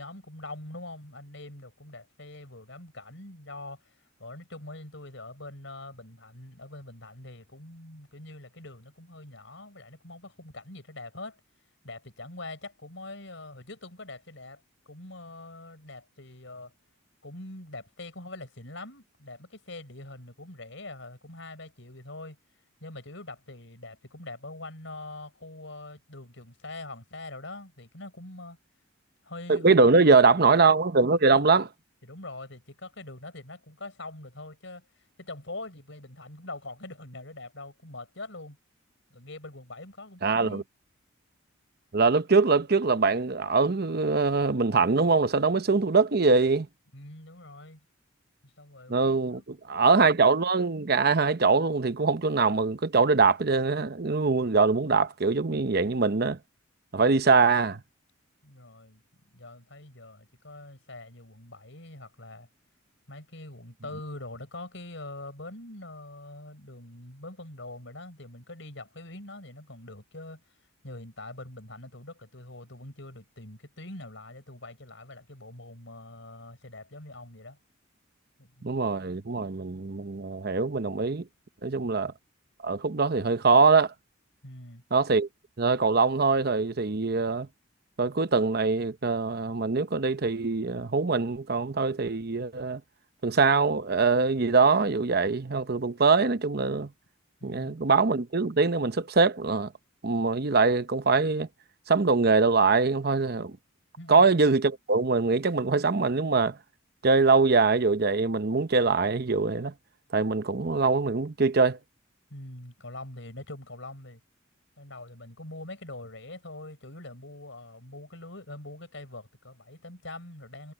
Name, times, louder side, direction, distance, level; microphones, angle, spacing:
voice 1, 0.0-11.4 11.8-16.7 17.2-22.4 22.8-28.6 29.2-30.2 31.3-31.7 32.0-34.9 35.2-38.6 39.1-40.6 46.9-47.8 48.4-49.4 58.4-59.0 59.3-62.5 63.1-70.6 70.8-77.6 78.4-78.7 84.4-84.8 97.4-97.8 104.0-104.3 112.3-114.2 114.8-120.7, left 2 dB, 65° left, 7.5 m, -43 dB
voice 2, 29.5-31.7 40.2-40.6 41.9-46.7 48.9-56.4 56.9-57.8 78.6-81.3 81.6-82.1 82.6-83.9 84.9-85.3 85.6-87.5 88.0-92.8 93.2-96.9 97.4-99.7 100.0-101.5 101.9-103.6 104.1-106.6 107.0-109.7 110.1-111.8, right 4 dB, 50° right, 0.8 m, -23 dB
head